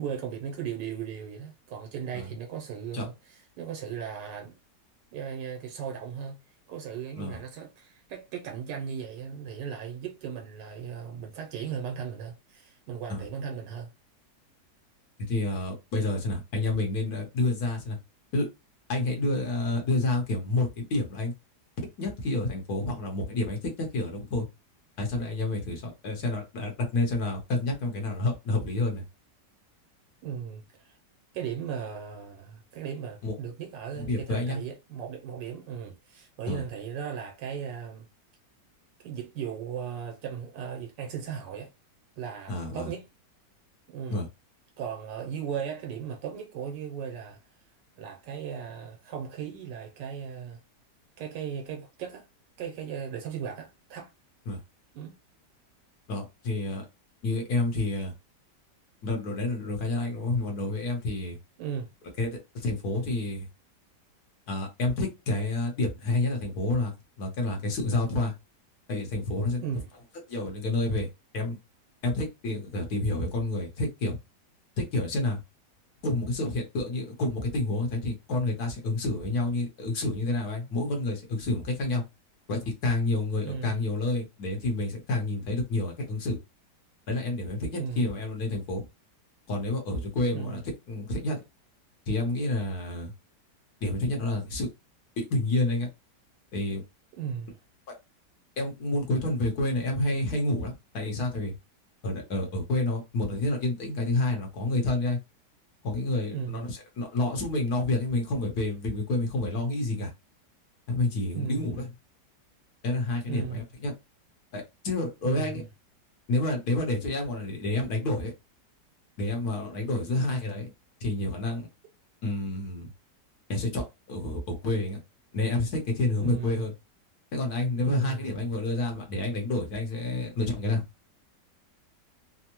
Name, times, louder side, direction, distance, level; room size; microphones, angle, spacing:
voice 1, 0.0-4.6 5.1-6.4 6.7-13.9 30.2-31.0 31.3-38.1 39.0-41.7 42.2-43.1 43.9-44.2 44.8-47.4 48.0-50.6 51.2-52.3 52.6-54.1 54.9-55.2 61.6-61.9 69.6-69.9 83.4-83.8 87.7-88.1 90.3-90.6 97.2-97.5 106.3-106.7 111.3-111.7 113.3-113.7 115.2-115.6 120.1-120.3 126.2-126.7 127.8-128.3, right 7 dB, 85° right, 1.3 m, -37 dB
voice 2, 15.3-18.0 18.3-18.5 18.9-21.3 22.0-24.5 25.0-29.0 33.2-33.3 34.0-34.6 36.5-36.6 42.5-42.9 44.1-44.3 54.5-54.6 56.1-56.8 57.2-58.1 59.0-61.4 62.2-63.5 64.5-66.9 67.2-68.3 68.9-69.6 70.3-71.1 71.3-71.6 72.0-74.2 74.8-75.4 76.0-82.0 82.5-86.4 87.1-88.8 89.5-90.6 90.9-91.4 92.1-93.1 93.8-94.7 95.2-95.9 96.5-96.8 97.9-98.0 98.6-101.5 102.0-105.2 105.8-110.1 110.9-111.9 112.8-113.9 114.5-115.6 116.3-118.3 119.2-120.7 121.0-121.7 122.2-122.9 123.5-125.0 125.3-126.7 127.3-130.8, left 2 dB, 65° left, 1.3 m, -29 dB
3.4 x 2.0 x 2.8 m
omnidirectional pair, 1.8 m